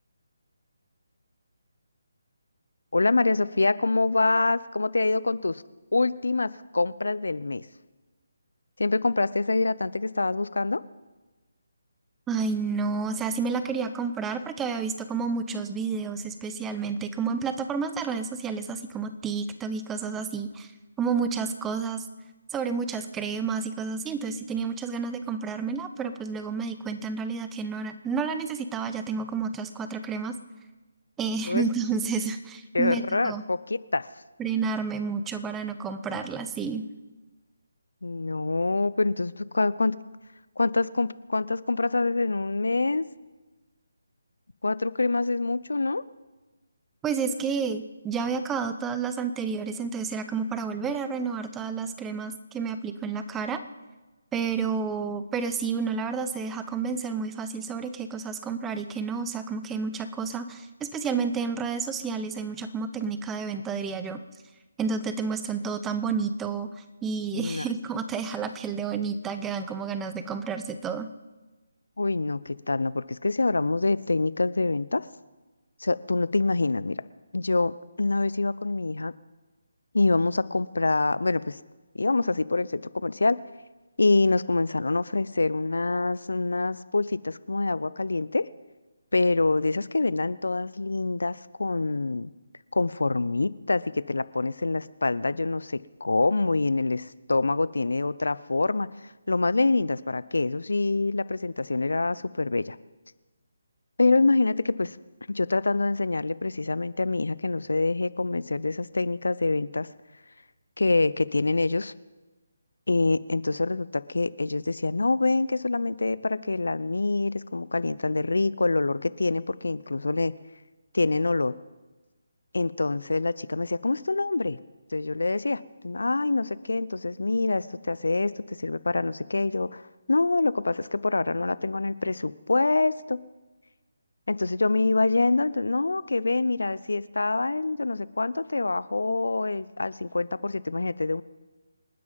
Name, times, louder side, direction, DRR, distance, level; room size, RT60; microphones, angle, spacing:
voice 1, 2.9-5.6 5.9-7.6 8.8-10.8 31.5-31.6 32.7-34.1 38.0-39.9 40.6-43.1 44.6-46.0 67.3-67.6 72.0-75.1 75.8-77.0 77.3-77.7 78.0-79.1 79.9-81.6 81.9-83.4 84.0-88.5 89.1-92.3 92.7-93.8 94.1-98.9 99.3-102.8 104.0-105.0 105.3-109.9 110.8-111.9 112.9-120.3 120.9-121.6 122.5-124.6 124.9-129.8 130.1-133.2 134.3-141.2, left 3 dB, 70° left, 18 dB, 0.6 m, -25 dB
voice 2, 12.3-20.7 21.0-22.1 22.5-30.3 31.2-33.4 34.4-36.9 47.0-53.6 54.3-64.2 64.8-71.1, right 5 dB, 10° right, 10 dB, 0.9 m, -30 dB
27.0 x 9.6 x 5.4 m, 1.2 s
figure-of-eight pair, 150°, 0 cm